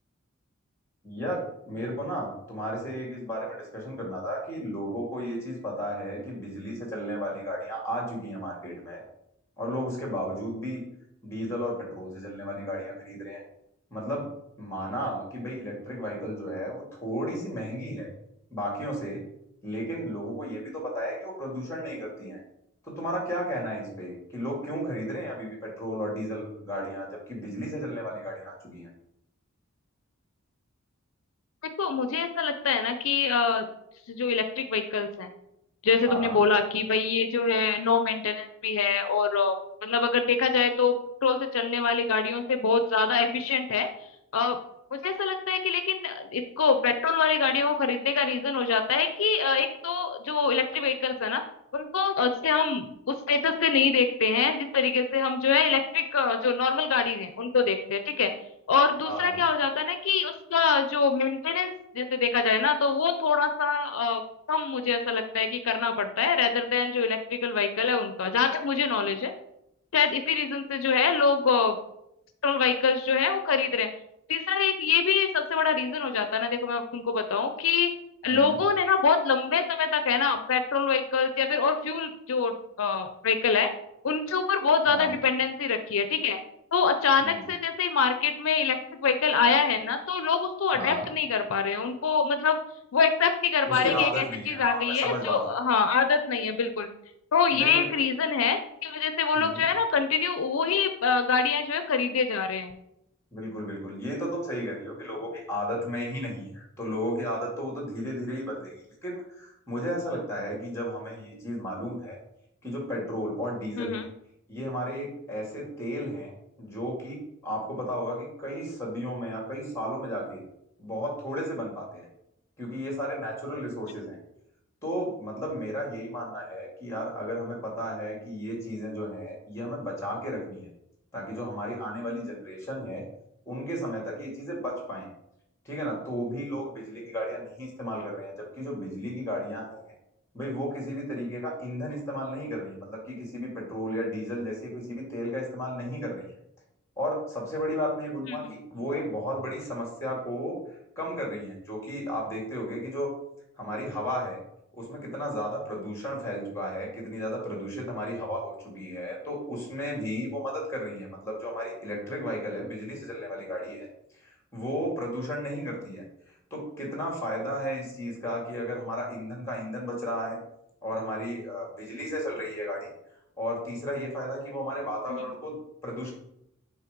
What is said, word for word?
यार, मेरे को ना तुम्हारे से एक इस बारे में डिस्कशन करना था कि लोगों को ये चीज पता है कि बिजली से चलने वाली गाड़ियां आ चुकी हैं मार्केट में। और लोग उसके बावजूद भी डीजल और पेट्रोल से चलने वाली गाड़ियां खरीद रहे हैं। मतलब, माना कि भाई इलेक्ट्रिक व्हीकल जो है वो थोड़ी सी महंगी है बाकियों से, लेकिन लोगों को ये भी तो पता है कि वो प्रदूषण नहीं करती हैं। तो तुम्हारा क्या कहना है इस पे कि लोग क्यों खरीद रहे हैं अभी भी पेट्रोल और डीजल गाड़ियां, जबकि बिजली से चलने वाली गाड़ियां आ चुकी हैं? देखो, मुझे ऐसा लगता है ना कि अ, जो इलेक्ट्रिक व्हीकल्स हैं, जैसे हाँ तुमने हाँ। बोला कि भाई ये जो है नो मेंटेनेंस भी है, और अ, मतलब अगर देखा जाए तो पेट्रोल से चलने वाली गाड़ियों से बहुत ज्यादा एफिशिएंट है। अ, मुझे ऐसा लगता है कि लेकिन इसको पेट्रोल वाली गाड़ियों को खरीदने का रीजन हो जाता है कि अ, एक तो जो इलेक्ट्रिक व्हीकल्स है ना, उनको अ, जैसे हम उस स्टेटस से नहीं देखते हैं जिस तरीके से हम जो है इलेक्ट्रिक जो नॉर्मल गाड़ी है उनको देखते हैं, ठीक है। और दूसरा क्या हाँ हो जाता है ना कि उसका जो मेंटेनेंस जैसे देखा जाए ना, तो वो थोड़ा सा अ, कम मुझे ऐसा लगता है कि करना पड़ता है रेदर देन जो इलेक्ट्रिकल व्हीकल है उनका, जहां तक मुझे नॉलेज है। शायद इसी रीजन से जो है लोग पेट्रोल व्हीकल्स जो है वो खरीद रहे हैं। तीसरा एक ये भी सबसे बड़ा रीजन हो जाता है ना, देखो मैं तुमको बताऊं कि हम्म। लोगों ने ना बहुत लंबे समय तक है ना पेट्रोल व्हीकल्स या फिर और फ्यूल जो व्हीकल है उनके ऊपर बहुत ज्यादा हाँ। डिपेंडेंसी रखी है, ठीक है। तो अचानक हम्म। से जैसे ही मार्केट में इलेक्ट्रिक व्हीकल आया है ना, तो लोग उसको अडेप्ट हाँ, नहीं कर पा रहे हैं, उनको मतलब वो एक्सेप्ट नहीं कर पा उसकी रहे कि एक आदत ऐसी नहीं है, चीज आ हाँ मैं गई है समझ जो, पा रहा हूँ। हाँ, आदत नहीं है बिल्कुल। तो ये एक लेकिन रीजन है जिसकी वजह से वो लोग जो है हम्म, ना कंटिन्यू वही अ, गाड़ियां जो है खरीदे जा रहे हैं। बिल्कुल बिल्कुल, ये तो तुम सही कह रही हो कि लोगों की आदत में ही नहीं है, तो लोगों की आदत तो वो तो धीरे धीरे ही बदलेगी। लेकिन मुझे ऐसा लगता है कि जब हमें ये चीज मालूम है कि जो पेट्रोल और डीजल हम्म, है, ये हमारे एक ऐसे तेल हैं जो कि आपको पता होगा कि कई सदियों में या कई सालों में जाके बहुत थोड़े से बन पाते हैं, क्योंकि ये सारे नेचुरल रिसोर्सेज हैं। तो मतलब मेरा यही मानना है कि यार, अगर हमें पता है कि ये चीजें जो हैं ये हमें बचा के रखनी है, ताकि जो हमारी आने वाली जनरेशन है उनके समय तक ये चीजें बच पाएं, ठीक है ना, तो भी लोग बिजली की गाड़ियां नहीं इस्तेमाल कर रहे हैं। जबकि जो बिजली की गाड़ियां हैं भाई, वो किसी भी तरीके का ईंधन इस्तेमाल नहीं कर रही है, मतलब कि किसी भी पेट्रोल या डीजल जैसी किसी भी तेल का इस्तेमाल नहीं कर रही है। और सबसे बड़ी बात मैं ये बोलूंगा हम्म, कि वो एक बहुत बड़ी समस्या को कम कर रही हैं, जो कि आप देखते होंगे कि जो हमारी हवा है उसमें कितना ज्यादा प्रदूषण फैल चुका है, कितनी ज्यादा प्रदूषित हमारी हवा हो चुकी है, तो उसमें भी वो मदद कर रही है। मतलब जो हमारी इलेक्ट्रिक व्हीकल है, बिजली से चलने वाली गाड़ी है, वो प्रदूषण नहीं करती है। तो कितना फायदा है इस चीज का कि अगर हमारा ईंधन का ईंधन बच रहा है और हमारी अ, बिजली से चल रही है गाड़ी। और तीसरा ये फायदा कि वो हमारे वातावरण को प्रदूषित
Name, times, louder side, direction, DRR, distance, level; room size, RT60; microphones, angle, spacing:
voice 1, 1.0-9.0 9.6-10.8 11.2-13.4 13.9-14.3 14.6-18.1 18.5-19.2 19.6-22.4 22.8-28.9 36.1-36.4 59.0-59.4 78.2-78.6 84.9-85.2 87.2-87.5 90.7-91.1 93.7-95.5 97.5-97.9 99.3-99.7 103.3-112.2 112.6-114.1 114.5-117.2 117.4-120.4 120.8-122.0 122.6-124.2 124.8-130.7 131.1-133.0 133.5-135.1 135.7-139.9 140.3-146.3 147.0-150.6 151.0-153.1 153.6-154.4 154.7-163.9 164.2-166.0 166.5-170.4 170.8-172.9 173.4-175.6 175.8-176.1, equal, 15° left, -1 dB, 2.2 m, -34 dB
voice 2, 31.8-33.6 34.1-35.3 35.8-39.6 39.8-40.9 41.2-43.9 44.3-44.6 44.9-51.4 51.7-58.3 58.7-64.2 64.5-69.3 69.9-71.7 72.4-73.9 74.3-77.9 78.2-83.7 84.0-86.4 86.7-92.6 92.9-96.9 97.3-102.7 113.8-114.0 148.3-148.5, left 5 dB, 75° left, 8 dB, 0.5 m, -25 dB
5.6 x 4.5 x 5.1 m, 0.80 s
head